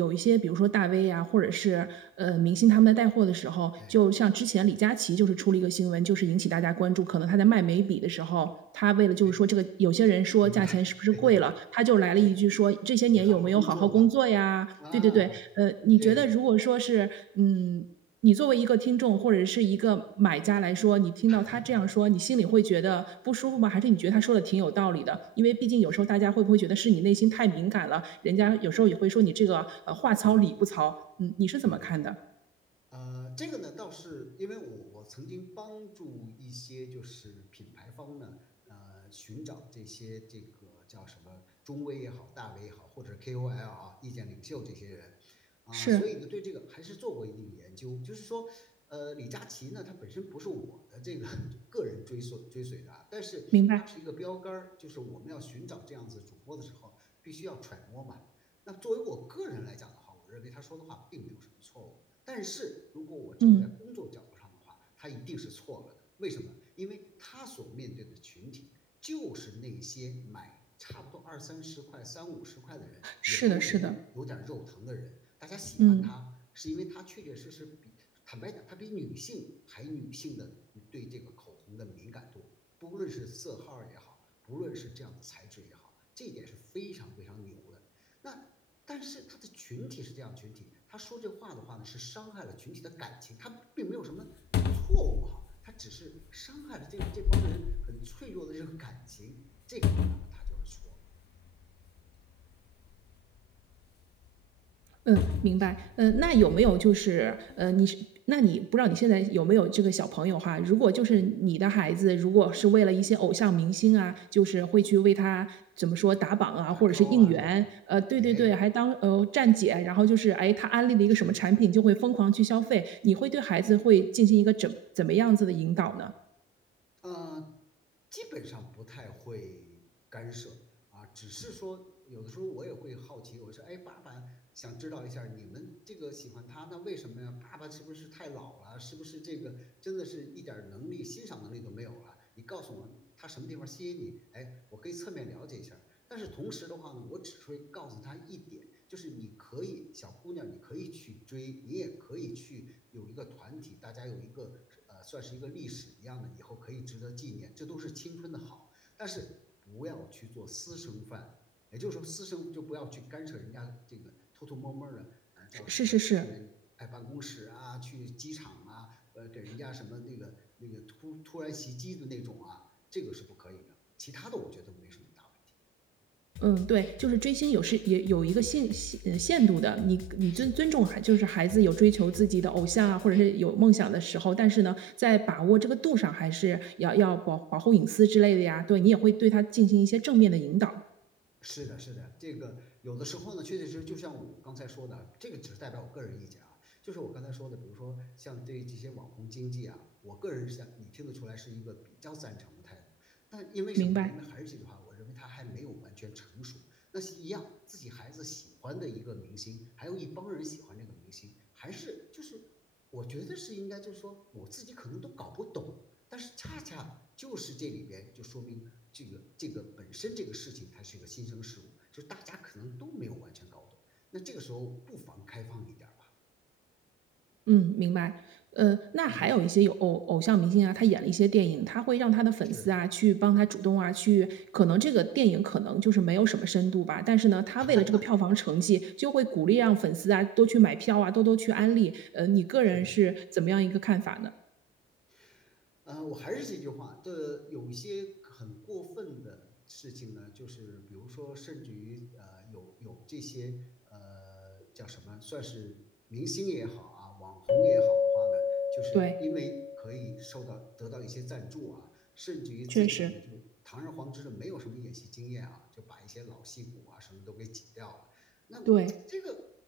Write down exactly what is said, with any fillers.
有一些比如说大 V 啊，或者是呃明星他们在带货的时候，就像之前李佳琦就是出了一个新闻，就是引起大家关注，可能他在卖眉笔的时候，他为了就是说这个有些人说价钱是不是贵了，他就来了一句说这些年有没有好好工作呀？对对对，啊，呃，你觉得对。如果说是嗯。你作为一个听众或者是一个买家来说，你听到他这样说，你心里会觉得不舒服吗？还是你觉得他说的挺有道理的？因为毕竟有时候大家会不会觉得是你内心太敏感了，人家有时候也会说你这个呃话糙理不糙，嗯，你是怎么看的？呃，这个呢，倒是因为我我曾经帮助一些就是品牌方呢，呃，寻找这些这个叫什么中 V 也好，大 V 也好，或者 K O L 啊，意见领袖这些人，啊，所以是，呢，对这个还是做过一定研究。就是说，呃，李佳琦呢，他本身不是我的这个个人追随追随的啊，但是明白，他是一个标杆儿，就是我们要寻找这样子主播的时候，必须要揣摩嘛。那作为我个人来讲的话，我认为他说的话并没有什么错误。但是如果我站在嗯，工作角度上的话，他一定是错了的。为什么？因为他所面对的群体就是那些买差不多二三十块、三五十块的人，也是的，都是有是的，有点肉疼的人。大家喜欢嗯，他，是因为他确确实实比坦白讲，他比女性还女性的对这个口红的敏感度，不论是色号也好，不论是这样的材质也好，这一点是非常非常牛的。那但是他的群体是这样群体，他说这话的话呢，是伤害了群体的感情，他并没有什么错误哈，他只是伤害了这这帮人很脆弱的这个感情，这个地方呢，他就是错。嗯，明白。嗯，那有没有就是，呃，你是那你不知道你现在有没有这个小朋友哈？如果就是你的孩子，如果是为了一些偶像明星啊，就是会去为他怎么说打榜啊，打或者是 call 啊，应援，呃，对对对，哎，还当呃站姐，然后就是哎，他安利了一个什么产品，就会疯狂去消费，你会对孩子会进行一个怎怎么样子的引导呢？呃，基本上不太会干涉啊，只是说有的时候我也会好奇，我说，哎，爸爸想知道一下你们这个喜欢他，那为什么呀？爸爸是不是太老了？是不是这个真的是一点儿能力、欣赏能力都没有了？你告诉我他什么地方吸引你？哎，我可以侧面了解一下。但是同时的话呢，我只会告诉他一点，就是你可以小姑娘，你可以去追，你也可以去有一个团体，大家有一个呃算是一个历史一样的，以后可以值得纪念，这都是青春的好。但是不要去做私生饭，也就是说私生就不要去干涉人家这个偷偷摸摸的，呃叫什么是是是，去哎办公室啊，去机场啊，呃给人家什么那个那个突突然袭击的那种啊，这个是不可以的。其他的我觉得没什么大问题。嗯，对，就是追星有是也有一个限限呃限度的，你你尊尊重孩，就是孩子有追求自己的偶像啊，或者是有梦想的时候，但是呢，在把握这个度上，还是要要保保护隐私之类的呀。对你也会对他进行一些正面的引导。是的，是的，这个有的时候呢，确确实实就像我刚才说的，这个只是代表我个人意见啊，就是我刚才说的，比如说像对这些网红经济啊，我个人是想你听得出来是一个比较赞成的态度，但因为什么呢？因为明白，还是这句话，我认为他还没有完全成熟。那是一样，自己孩子喜欢的一个明星，还有一帮人喜欢这个明星，还是就是我觉得是应该就是说我自己可能都搞不懂，但是恰恰就是这里边就说明这个这个本身这个事情它是一个新生事物，就是大家可能都没有完全搞懂，那这个时候不妨开放一点儿吧。嗯，明白。呃，那还有一些有偶偶像明星啊，他演了一些电影，他会让他的粉丝是，啊去帮他主动啊去，可能这个电影可能就是没有什么深度吧，但是呢，他为了这个票房成绩，就会鼓励让粉丝啊多去买票啊，多多去安利。呃，你个人对。是怎么样一个看法呢？呃，我还是这句话，这有一些很过分的事情呢，就是比如说，甚至于呃，有有这些呃叫什么，算是明星也好啊，网红也好的话呢，就是对，因为可以受到得到一些赞助啊，甚至于自己呢确实，就堂而皇之的没有什么演戏经验啊，就把一些老戏骨啊什么都给挤掉了。那对，这个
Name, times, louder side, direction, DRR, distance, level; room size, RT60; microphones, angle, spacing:
voice 1, 0.0-15.3 15.6-17.8 18.2-30.9 31.2-32.1 45.7-46.0 53.5-53.8 63.4-63.7 73.0-73.9 75.8-76.1 105.1-108.0 108.3-126.1 165.5-166.2 176.4-190.7 203.8-204.1 227.5-228.1 228.6-244.3 258.9-259.1 262.8-263.1 268.7-268.9, right 11 dB, 75° right, 12 dB, 0.9 m, -24 dB
voice 2, 10.4-10.8 11.1-11.4 12.2-12.4 13.1-14.1 14.8-15.4 16.0-16.2 21.3-21.8 30.2-30.5 31.6-31.9 32.9-38.4 38.7-58.2 58.7-62.0 62.3-65.9 66.2-68.7 69.0-70.5 70.8-76.3 76.5-77.9 78.3-82.5 82.8-84.2 84.5-85.9 86.2-88.4 88.9-94.3 94.7-99.4 99.7-101.0 105.6-105.7 111.1-111.2 116.7-117.6 118.2-118.5 121.1-121.3 127.0-127.5 128.1-130.6 130.9-145.8 146.1-148.6 148.9-154.6 154.9-159.3 159.7-161.3 161.7-165.1 165.4-166.5 166.8-170.3 170.6-172.6 172.9-173.6 174.0-175.3 180.3-180.9 191.4-212.4 212.9-215.8 216.1-226.1 229.1-229.3 232.5-232.7 237.6-238.0 242.7-243.0 245.1-245.6 245.9-255.8 256.1-268.7 269.1-269.4, equal, 5° left, 4 dB, 3.5 m, -44 dB
closing a cupboard, 94.1-94.2 94.5-96.2 96.9-98.3 98.8-98.9 99.8-100.9 101.9-102.0 105.2-106.8 107.5-107.6, left 6 dB, 55° left, 1.2 m, -30 dB
Snare drum, 176.4-183.2, left 11 dB, 80° left, 1.0 m, -45 dB
Keyboard (musical), 257.5-259.9, left 6 dB, 30° left, 1.4 m, -28 dB
18.0 x 6.9 x 9.9 m, 0.78 s
cardioid pair, 90°, 20 cm